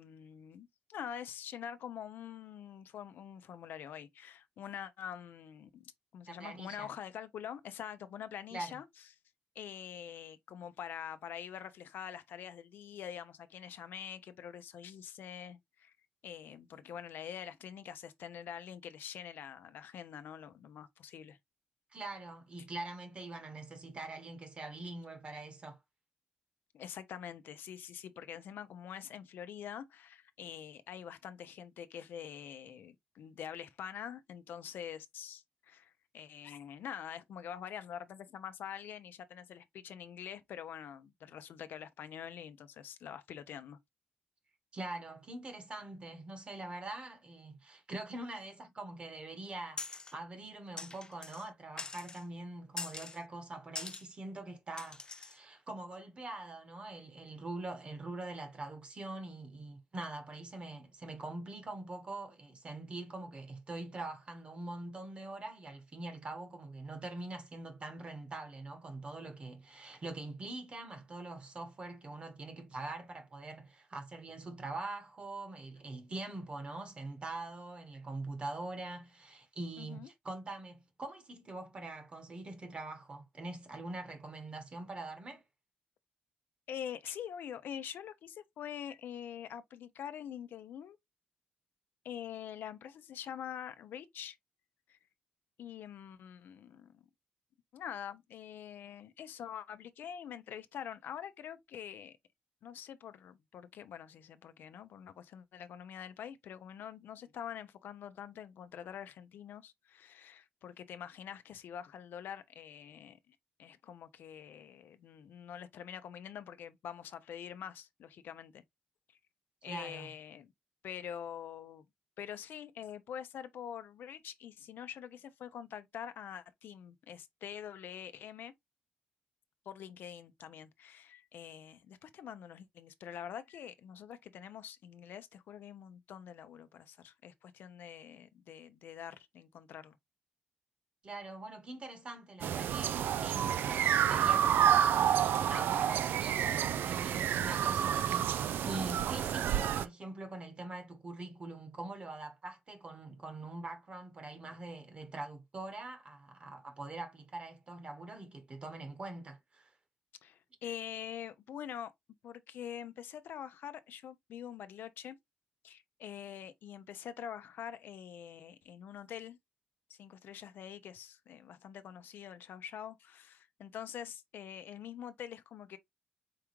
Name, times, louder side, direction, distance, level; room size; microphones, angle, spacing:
voice 1, 0.0-9.1 9.5-15.9 16.2-21.4 26.7-43.8 79.8-80.1 86.7-91.0 92.0-94.4 94.9-95.0 95.6-97.0 97.7-102.2 102.6-118.6 119.6-120.5 120.8-121.9 122.2-128.5 129.7-140.0 160.2-161.9 162.2-165.2 165.6-169.4 169.9-175.8, left 9 dB, 90° left, 0.6 m, -45 dB
voice 2, 6.3-6.9 8.5-8.8 21.9-25.8 44.7-85.4 119.7-120.1 141.0-159.7, right 2 dB, 35° right, 1.2 m, -44 dB
sound 1, 49.8-50.2 50.8-51.5 51.8-52.2 52.8-53.2 53.8-54.0 54.8-55.4, left 4 dB, 25° left, 0.4 m, -43 dB
sound 2, 142.4-149.9, right 9 dB, 85° right, 0.3 m, -29 dB
4.8 x 3.6 x 3.0 m
wide cardioid pair, 140°, 3 cm